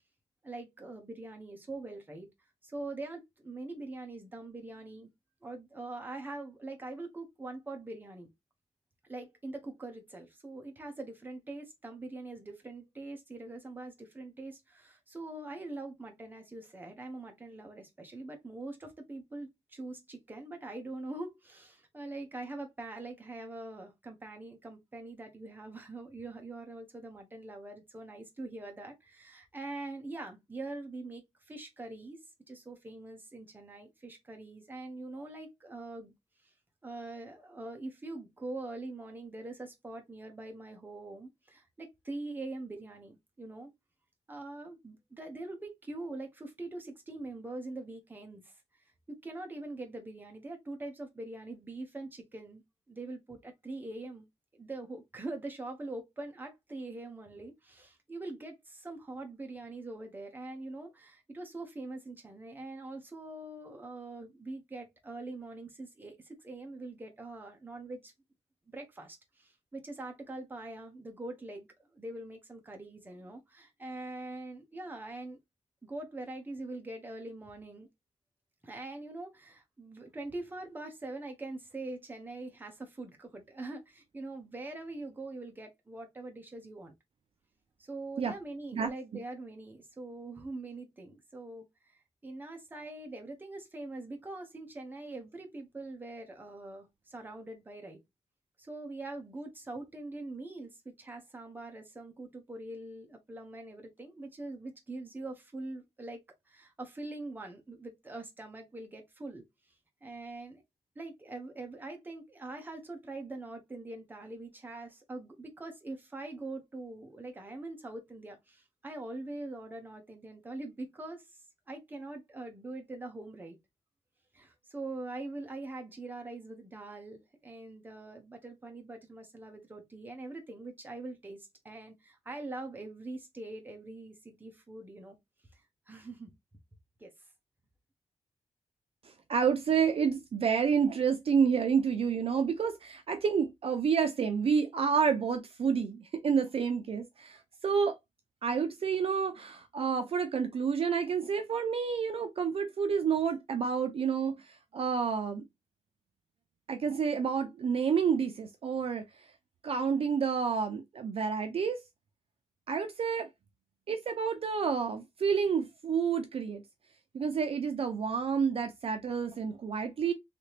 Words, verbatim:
like uh, biryani is so well, right? So there are many biryanis, dum biryani, or uh, I have like I will cook one pot biryani like in the cooker itself, so it has a different taste. Dum biryani has different taste, siraga samba has different taste. So I love mutton, as you said, I'm a mutton lover especially, but most of the people choose chicken, but I don't know. Uh, like I have a pa- like I have a company company that you have you, you are also the mutton lover. It's so nice to hear that. And yeah, here we make fish curries, which is so famous in Chennai, fish curries. And you know, like uh, uh, uh, if you go early morning, there is a spot nearby my home, like three a m biryani, you know. Uh, th- there will be queue, like fifty to sixty members in the weekends. You cannot even get the biryani. There are two types of biryani, beef and chicken. They will put at three a m. The, ho- the shop will open at three a m only. You will get some hot biryanis over there. And you know, it was so famous in Chennai. And also, uh, we get early morning six a, six a m. We will get a non-veg breakfast, which is artikal paya, the goat leg. They will make some curries, and you know, and yeah, and goat varieties you will get early morning. And you know, twenty-four bar seven, I can say Chennai has a food court. You know, wherever you go, you will get whatever dishes you want. So there are Yeah, many, that's like there are many, so many things. So in our side, everything is famous because in Chennai, every people were uh, surrounded by rice. So we have good South Indian meals which has sambar, rasam, kutu poril, appalam, and everything, which is which gives you a full, like a filling one, with a stomach will get full. And like ev- ev- I think I also tried the North Indian thali, which has a g- because if I go to, like I am in South India, I always order North Indian thali because I cannot uh, do it in the home, right? So I will. I had jeera rice with dal and uh, butter paneer butter masala with roti and everything, which I will taste. And I love every state, every city food. You know. Yes. I would say it's very interesting hearing to you, you know, because I think uh, we are same. We are both foodie in the same case. So I would say, you know, uh, for a conclusion, I can say for me, you know, comfort food is not about, you know, uh, I can say about naming dishes or counting the um, varieties. I would say it's about the feeling food creates. You can say it is the warmth that settles in quietly,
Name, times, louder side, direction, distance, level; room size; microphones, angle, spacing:
voice 1, 0.4-2.3 2.6-5.1 5.4-8.3 9.1-32.2 32.5-36.1 36.8-43.7 44.3-48.5 49.1-52.6 52.9-54.3 54.5-68.1 68.7-71.7 71.9-75.4 75.8-77.9 78.6-86.9 87.8-91.6 91.9-98.0 98.6-109.4 110.0-110.6 110.9-121.3 121.7-123.6 124.3-135.2 135.5-135.6 135.9-136.3 137.0-137.1, right 2 dB, 15° right, 0.9 m, -43 dB
voice 2, 139.0-148.0 148.4-155.5 156.7-159.3 159.6-161.8 162.7-163.3 163.9-166.6 167.1-170.1, right 6 dB, 55° right, 0.5 m, -29 dB
3.4 x 2.8 x 2.8 m
wide cardioid pair, 170°, 12 cm